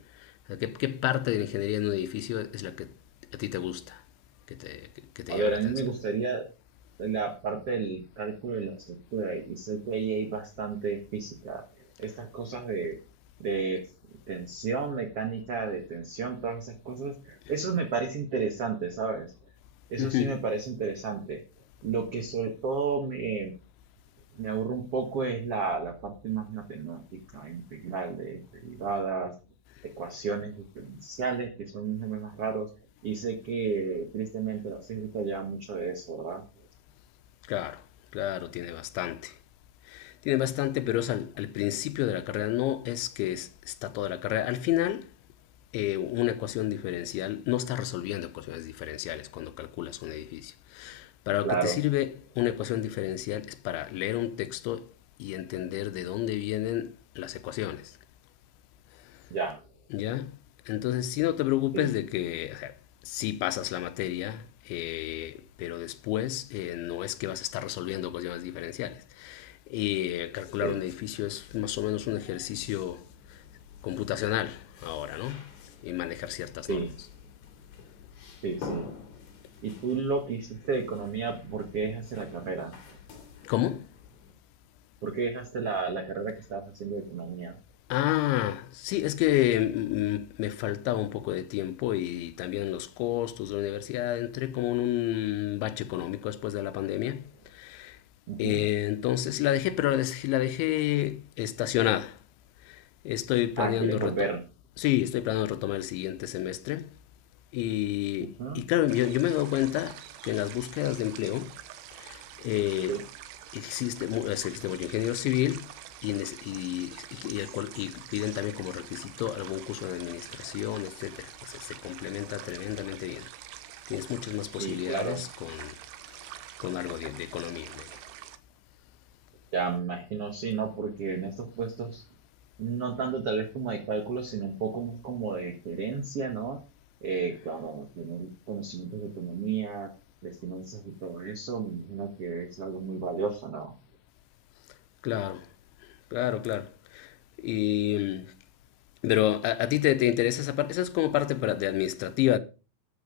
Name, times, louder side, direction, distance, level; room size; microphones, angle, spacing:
voice 1, 0.0-2.9 3.3-4.0 4.5-4.9 5.2-5.7 20.0-20.4 37.5-37.8 38.1-39.3 39.9-45.1 45.7-52.1 52.4-54.9 55.2-57.9 59.9-60.3 60.7-62.7 63.1-73.0 73.8-75.4 75.8-76.8 83.4-83.9 87.9-97.2 97.5-98.0 98.4-102.2 102.7-104.2 104.8-106.9 107.5-111.5 112.0-113.0 113.5-115.7 116.0-123.3 123.9-125.8 126.6-128.0 145.0-145.5 146.1-148.3 149.0-152.4, left 13 dB, 85° left, 3.2 m, -30 dB
voice 2, 5.3-6.4 7.0-11.6 12.0-12.9 13.4-13.9 14.3-19.3 19.9-21.4 21.8-23.5 24.3-29.3 30.0-32.7 33.0-36.4 51.4-51.8 59.3-59.6 61.7-61.9 70.6-70.8 76.7-76.9 78.4-78.9 79.6-83.0 85.0-87.6 98.3-98.6 103.6-104.4 108.4-108.6 112.9-113.0 124.6-125.2 129.5-132.0 132.6-136.6 137.0-139.9 140.2-143.7, right 5 dB, 70° right, 1.4 m, -32 dB
sound 1, 70.5-84.3, left 5 dB, 55° left, 4.2 m, -48 dB
sound 2, 108.9-128.4, right 13 dB, 90° right, 3.4 m, -46 dB
13.5 x 9.0 x 5.2 m
omnidirectional pair, 5.3 m